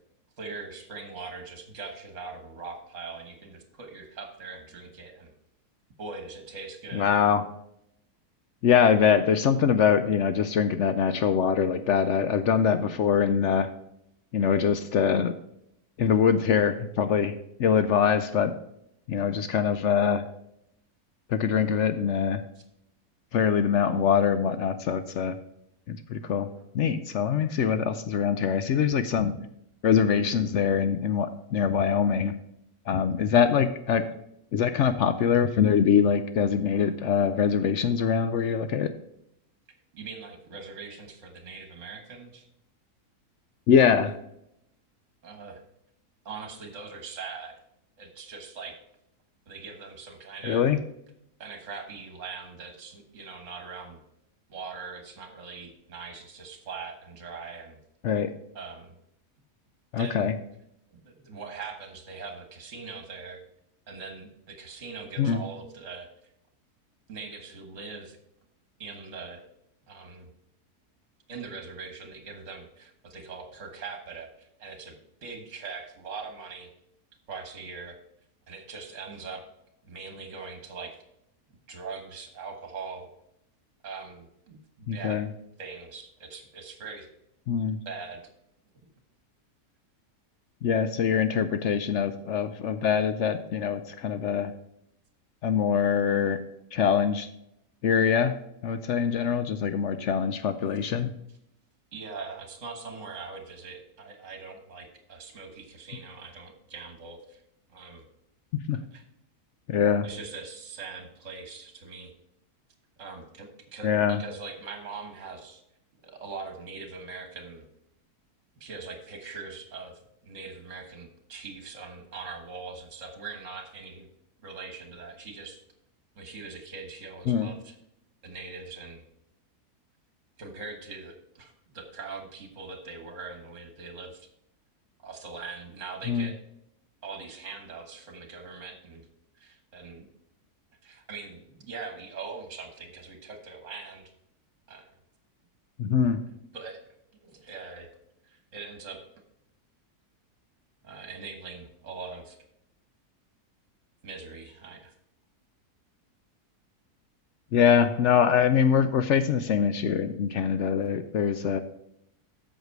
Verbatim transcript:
clear spring water just gushes out of a rock pile, and you can just put your cup there and drink it, and boy, does it taste good. Wow. Yeah, I bet. There's something about, you know, just drinking that natural water like that. I, I've done that before in, uh, you know, just uh, in the woods here, probably ill-advised, but, you know, just kind of uh, took a drink of it and uh, clearly the mountain water and whatnot. So it's uh, it's pretty cool. Neat. So let me see what else is around here. I see there's like some reservations there in, in what near Wyoming. Um, is that like a, is that kind of popular for there to be like designated uh, reservations around where you're located? You mean like reservations for the Native Americans? Yeah. Uh, honestly, those are sad. It's just like they give them some kind of Really? kind of crappy land that's, you know, not around water. It's not really nice. It's just flat and dry. And Right. um, then Okay. what happens? They have a casino there, and then the casino gets Hmm. all of the natives who live in the um, in the reservation. They give them what they call per capita, and it's a big check, a lot of money, twice a year, and it just ends up mainly going to like drugs, alcohol, um, bad Okay. things. It's it's very Hmm. bad. Yeah, so your interpretation of, of, of that is that, you know, it's kind of a a more challenged area, I would say in general, just like a more challenged population. Yeah, it's not somewhere I would visit. I, I don't like a smoky casino. I don't gamble. Um, Yeah, it's just a sad place to me. Um, because, yeah, because like my mom has a lot of Native American. She has like pictures of Native American chiefs on on our walls and stuff. We're not any relation to that. She just when she was a kid, she always hmm, loved the natives, and compared to the proud people that they were and the way that they lived off the land, now they hmm, get all these handouts from the government, and and I mean, yeah, we owe them something because we took their land, uh, hmm, but uh, it ends up uh, enabling a lot of misery. I, yeah. No, I mean we're we're facing the same issue in Canada. There, there's a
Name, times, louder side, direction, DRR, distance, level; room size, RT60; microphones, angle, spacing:
voice 1, 0.4-5.3 6.0-7.1 22.5-22.6 26.4-26.6 39.9-42.5 45.2-45.6 46.2-47.6 48.0-48.7 49.5-50.6 51.4-54.0 54.5-57.8 58.5-59.0 60.0-60.3 60.9-63.4 63.9-66.1 67.1-68.2 68.8-69.4 69.9-70.3 71.3-74.9 75.2-76.7 77.3-78.0 78.5-79.4 79.8-80.9 81.7-83.1 83.8-85.2 85.6-87.1 87.8-88.2 101.9-107.4 107.7-108.0 108.7-109.0 110.0-112.1 113.0-115.6 116.0-117.6 118.6-124.1 124.4-125.6 126.1-127.8 128.2-129.0 130.4-134.3 135.0-136.4 137.0-139.0 139.4-140.1 140.8-144.1 144.7-144.9 146.5-146.8 147.2-147.9 148.2-149.0 150.8-152.4 154.0-154.9, right 4 dB, 50° right, 5 dB, 1.7 m, -41 dB
voice 2, 6.9-7.4 8.6-13.7 14.3-15.3 16.0-17.3 17.6-18.5 19.1-20.2 21.3-22.4 23.3-25.4 25.9-26.5 26.7-29.3 29.8-32.3 32.9-34.0 34.5-38.9 43.7-44.2 50.4-50.8 58.0-58.3 59.9-60.3 65.2-65.4 84.9-85.3 87.5-87.8 90.6-94.5 95.4-96.4 96.7-97.3 97.8-98.3 98.6-101.1 108.7-108.8 109.7-110.1 113.8-114.2 127.3-127.5 136.1-136.3 145.8-146.2 157.5-161.6, left 7 dB, 65° left, 10 dB, 0.7 m, -23 dB
8.0 x 6.6 x 4.7 m, 0.77 s
omnidirectional pair, 1.7 m